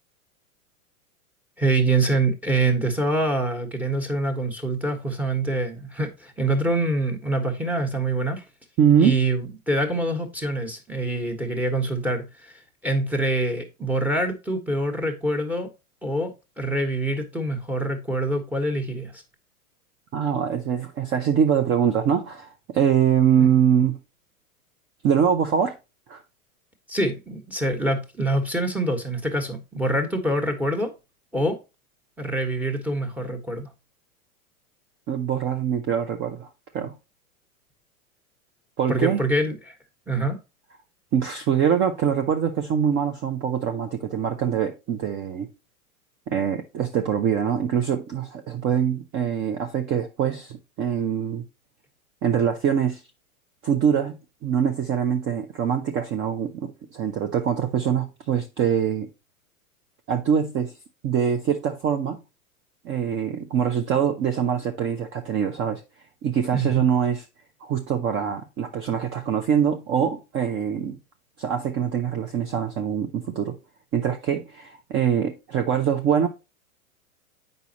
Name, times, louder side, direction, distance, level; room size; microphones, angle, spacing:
voice 1, 1.6-8.4 9.0-15.7 16.0-19.2 23.3-23.5 26.9-30.9 31.3-31.6 32.2-33.7 38.9-39.7 40.1-40.4 66.5-66.8, right 2 dB, 5° right, 1.3 m, -25 dB
voice 2, 8.8-9.2 20.1-24.0 25.0-25.7 26.1-26.2 35.1-36.5 36.7-36.9 38.8-39.2 41.1-45.5 46.3-51.4 52.2-53.0 53.6-59.1 60.1-60.7 61.0-62.2 62.8-65.8 66.2-67.3 67.6-71.0 71.4-73.6 73.9-76.3, right 8 dB, 25° right, 0.7 m, -23 dB
8.2 x 5.4 x 2.9 m
hypercardioid pair, 110°, 44 cm